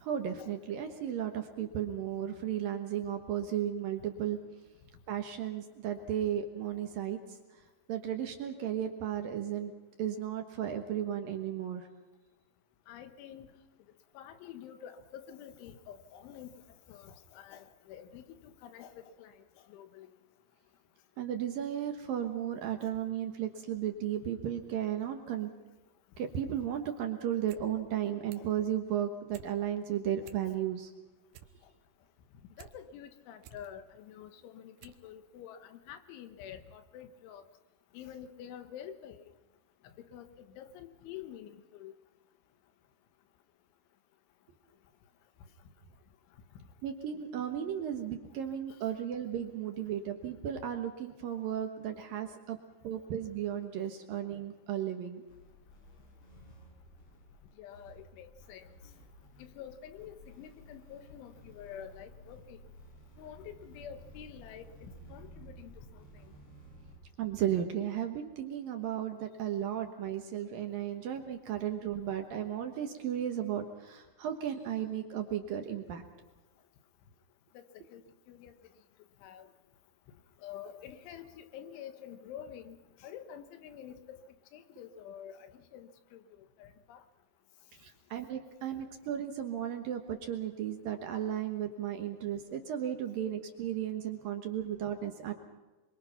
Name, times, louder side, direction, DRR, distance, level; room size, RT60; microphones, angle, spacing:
voice 1, 0.0-4.4 5.1-7.2 7.9-9.7 10.0-11.9 21.2-25.5 26.2-30.9 46.8-52.6 52.8-55.2 67.2-76.0 87.8-95.3, right 10 dB, 65° right, 5 dB, 2.5 m, -34 dB
voice 2, 12.9-13.5 14.2-16.5 16.9-19.3 19.7-20.1 22.8-22.9 28.4-28.5 30.5-30.6 32.6-37.4 37.9-39.2 39.8-41.9 52.3-52.4 57.6-58.7 59.4-62.6 63.2-66.1 77.6-77.7 77.9-78.0 78.3-78.5 79.2-79.5 80.4-84.2 84.5-86.2 86.6-87.0, left 9 dB, 85° left, 9 dB, 3.7 m, -48 dB
sound 1, 27.3-27.7 28.0-28.6 29.0-29.5 29.9-30.0 30.2-30.8 31.1-32.7 33.1-33.7 34.2-34.3 34.8-35.1 35.3-35.4, right 11 dB, 85° right, 3.4 m, -54 dB
sound 2, 55.3-67.0, equal, 30° left, 6.1 m, -54 dB
25.5 x 23.0 x 5.9 m, 1.1 s
omnidirectional pair, 5.3 m